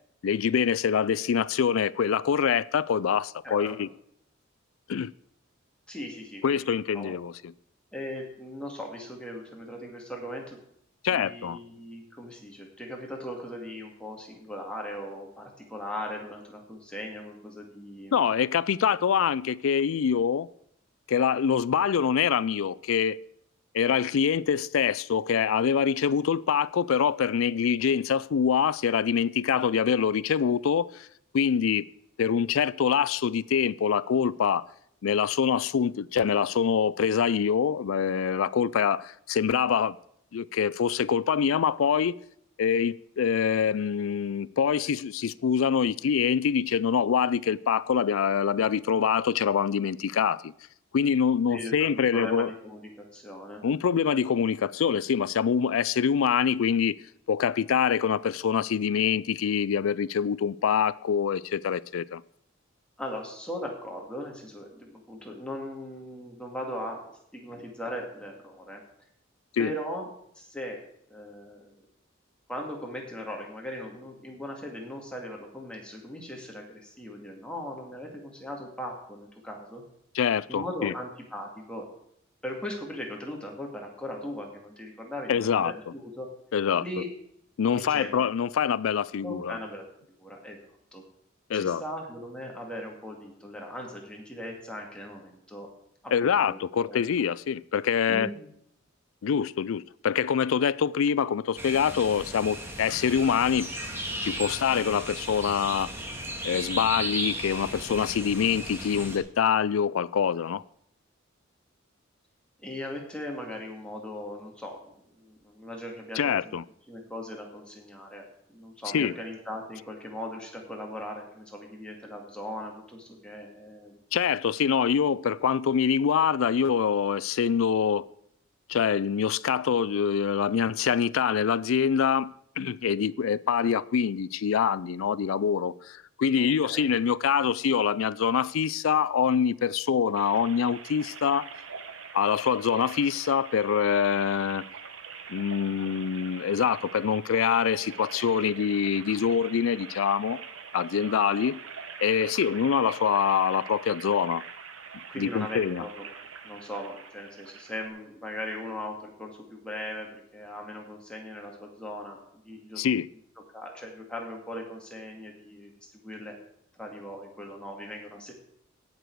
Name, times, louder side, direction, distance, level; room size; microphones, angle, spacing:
voice 1, 0.2-3.9 4.9-5.1 6.4-7.3 11.0-11.6 18.1-20.5 21.1-23.2 23.7-31.1 31.3-31.9 32.2-34.7 35.0-39.9 40.3-42.1 42.6-50.5 50.9-52.5 53.6-57.0 57.3-62.2 69.5-69.7 80.2-80.9 85.3-85.7 86.5-86.8 87.6-89.6 91.5-91.8 96.1-98.3 99.2-103.7 104.2-105.9 106.4-110.6 116.2-116.6 118.9-119.1 124.1-128.1 128.7-132.3 132.6-141.5 142.1-144.6 145.3-150.4 150.7-151.6 152.0-154.4 155.2-155.8 162.8-163.1, left 7 dB, 85° left, 0.4 m, -25 dB
voice 2, 3.4-3.8 5.9-7.1 7.9-10.6 11.1-18.2 51.5-53.6 63.0-67.0 67.3-68.8 69.6-70.1 70.4-70.8 71.1-71.7 72.5-79.8 80.5-81.9 82.4-86.3 86.8-87.1 87.7-88.2 89.2-89.9 90.2-90.6 90.9-91.0 91.5-95.7 96.0-97.0 98.1-98.5 112.6-114.8 115.1-116.6 116.9-124.0 136.4-136.9 155.1-156.0 156.4-162.8 163.5-166.4 166.7-168.3, left 1 dB, 5° left, 2.1 m, -39 dB
sound 1, 101.6-109.2, right 1 dB, 10° right, 1.8 m, -35 dB
sound 2, 140.1-157.9, right 6 dB, 90° right, 1.0 m, -44 dB
17.0 x 6.7 x 4.7 m
head